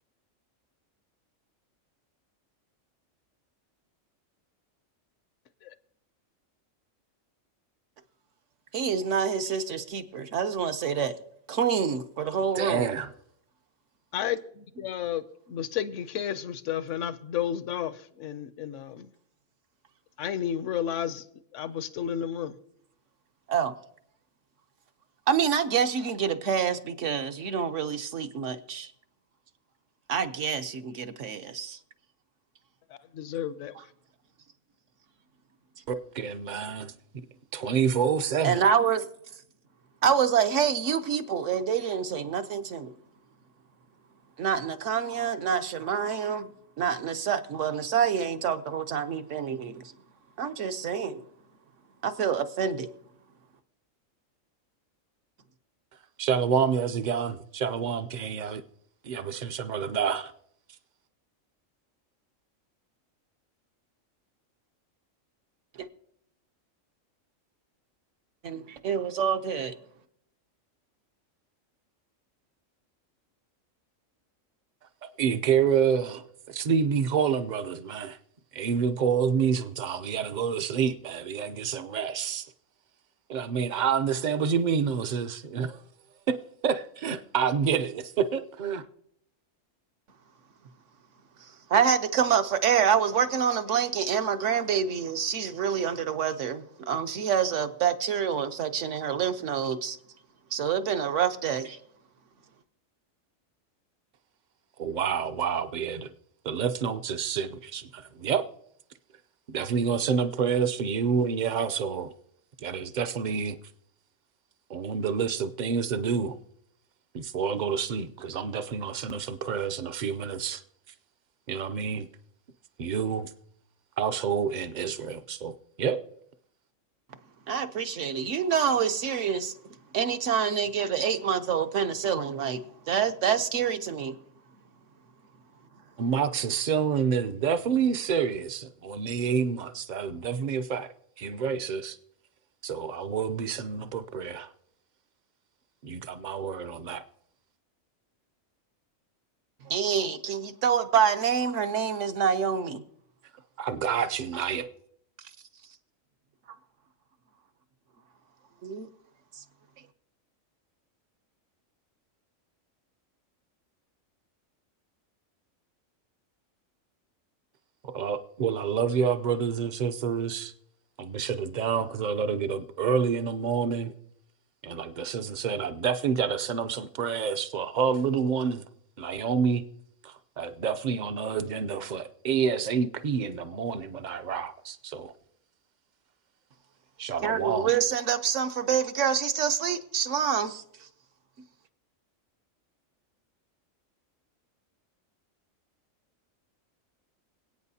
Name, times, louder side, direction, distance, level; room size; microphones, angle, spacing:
voice 1, 8.7-11.2 11.5-12.9 23.5-23.7 25.3-28.9 30.1-31.8 38.4-39.1 40.0-42.9 44.4-46.5 46.8-49.8 50.4-51.2 52.0-52.9 68.4-69.8 91.7-100.0 100.5-101.8 127.5-129.5 129.9-134.1 149.6-152.8 158.6-158.9 159.4-159.5 187.2-190.6, right 7 dB, 70° right, 1.1 m, -27 dB
voice 2, 12.6-13.1 35.9-36.9 37.5-38.6 56.2-58.6 59.0-60.3 75.0-78.2 78.5-82.5 83.3-85.8 86.3-86.4 86.6-88.8 104.8-106.1 106.4-108.4 109.5-112.1 112.6-113.6 114.7-116.4 117.1-120.6 121.5-122.1 122.8-123.3 124.0-126.0 136.0-140.9 141.2-142.0 142.6-144.5 145.8-147.0 153.6-154.7 167.8-170.5 171.0-173.9 174.6-178.6 179.0-179.6 180.0-185.1 187.0-187.7, right 7 dB, 55° right, 0.5 m, -28 dB
voice 3, 14.1-19.1 20.2-21.3 21.5-22.6 32.9-33.7, left 10 dB, 70° left, 0.9 m, -32 dB
26.0 x 8.7 x 2.7 m
omnidirectional pair, 1.4 m